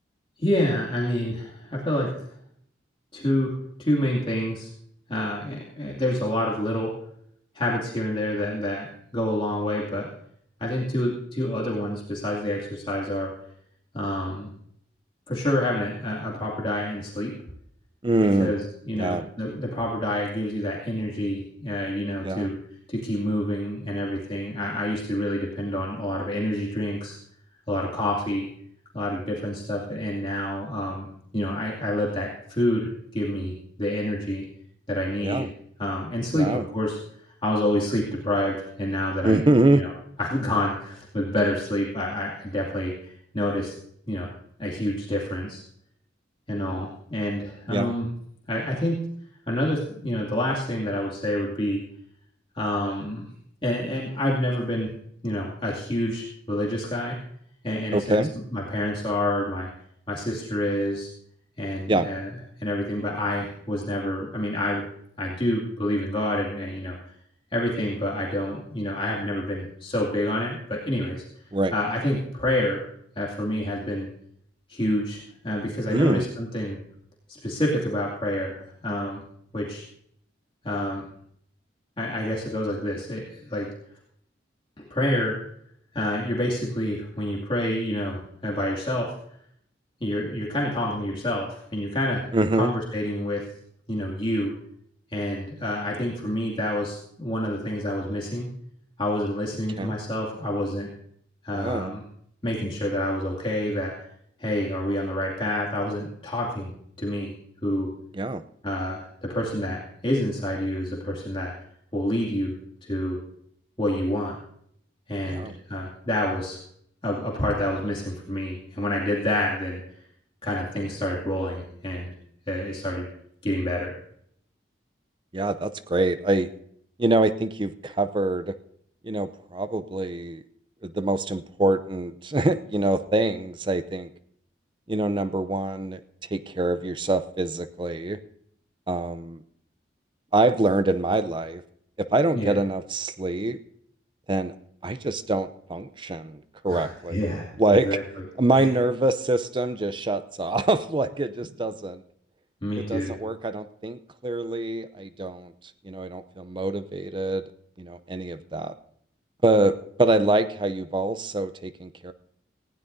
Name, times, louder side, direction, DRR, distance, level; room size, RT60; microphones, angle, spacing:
voice 1, 0.4-2.1 3.1-4.7 5.1-6.9 7.5-10.1 10.6-13.3 13.9-14.5 15.3-17.3 18.2-18.6 18.9-22.6 22.9-27.2 27.7-28.5 28.9-31.1 31.3-34.5 34.9-35.5 35.8-37.0 37.4-39.4 39.7-39.9 40.2-43.7 44.1-44.3 44.6-45.6 46.5-48.1 48.5-49.0 49.5-51.8 52.6-53.3 53.6-54.9 55.2-57.2 57.6-59.7 60.1-61.1 61.6-62.3 62.6-64.9 65.2-67.0 67.5-71.2 71.7-72.8 73.2-74.1 74.7-76.8 77.3-79.2 79.5-79.8 80.6-81.0 82.0-83.7 84.8-85.4 85.9-89.2 90.0-92.2 92.5-93.4 93.9-94.5 95.1-98.5 99.0-100.9 101.4-102.0 102.4-103.9 104.4-106.7 107.0-107.3 107.6-107.9 108.6-111.5 111.9-113.2 113.8-114.3 115.1-116.6 117.0-120.0 120.4-122.1 122.5-123.1 123.4-123.9 142.3-142.5 146.7-147.5 147.7-148.2 148.5-148.7 152.6-153.1, left 1 dB, 25° left, -3 dB, 2.4 m, -28 dB
voice 2, 18.0-18.5 19.0-19.3 22.2-22.5 35.2-35.5 36.3-36.6 39.2-39.8 47.7-47.9 57.9-58.3 61.9-62.1 71.5-71.7 75.9-76.2 92.3-92.7 99.8-99.9 101.5-101.9 108.1-108.4 115.3-115.5 125.3-126.5 127.0-128.5 129.0-130.4 130.8-134.1 134.9-136.0 136.3-138.2 138.9-139.4 140.3-141.6 142.0-143.6 144.3-144.5 144.8-146.4 146.6-147.2 147.6-147.9 148.4-152.0 152.8-155.5 155.8-157.4 157.8-158.7 159.4-162.1, right 2 dB, 25° right, 12 dB, 0.5 m, -24 dB
19.0 x 16.0 x 2.7 m, 0.67 s
head